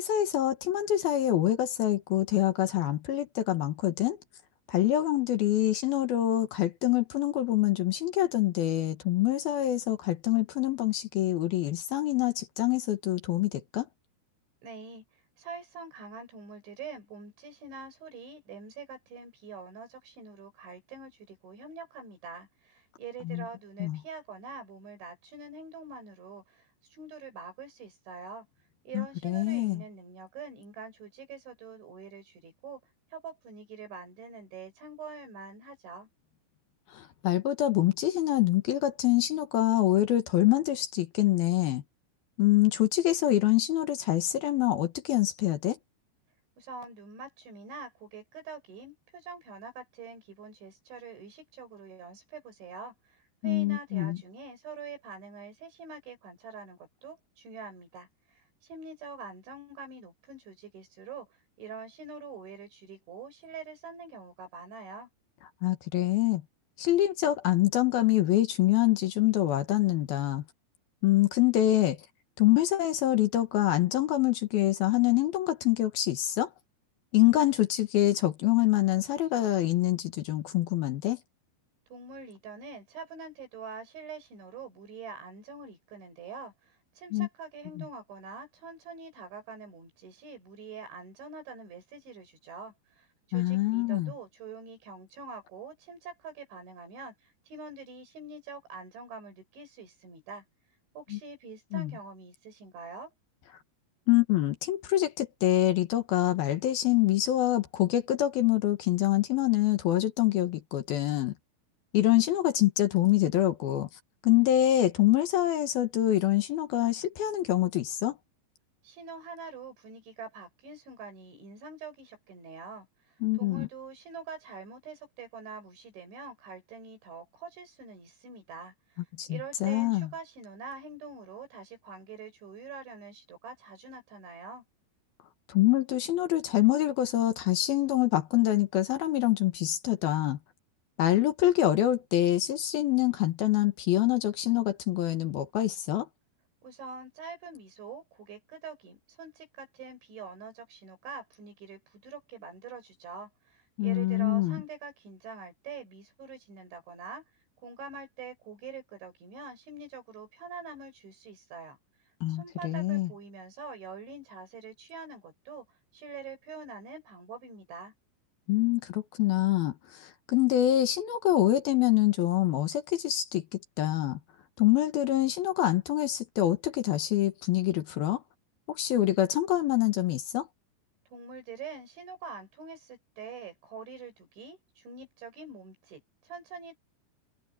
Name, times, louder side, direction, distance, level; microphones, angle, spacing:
voice 1, 0.0-4.2 4.7-13.9 23.2-23.4 23.8-24.0 28.9-29.8 36.9-41.8 42.4-45.8 53.4-54.2 65.6-66.4 66.8-70.4 71.0-72.0 72.4-76.5 77.1-81.2 87.1-87.3 93.3-94.1 101.1-101.2 101.7-101.9 104.1-111.3 111.9-113.9 114.2-118.1 123.2-123.7 129.2-130.1 135.5-140.4 141.0-146.1 153.8-154.6 162.2-163.1 168.5-174.2 174.6-178.2 178.7-180.5, left 14 dB, 65° left, 2.8 m, -25 dB
voice 2, 14.6-15.0 15.4-26.6 26.9-28.5 28.9-32.8 33.1-36.1 46.6-52.9 53.4-61.3 61.6-65.1 81.9-100.4 101.0-103.1 118.8-122.9 123.4-134.6 146.6-157.2 157.6-161.8 162.3-165.7 165.9-167.9 181.1-186.8, right 4 dB, 85° right, 9.4 m, -45 dB
omnidirectional pair, 5.2 m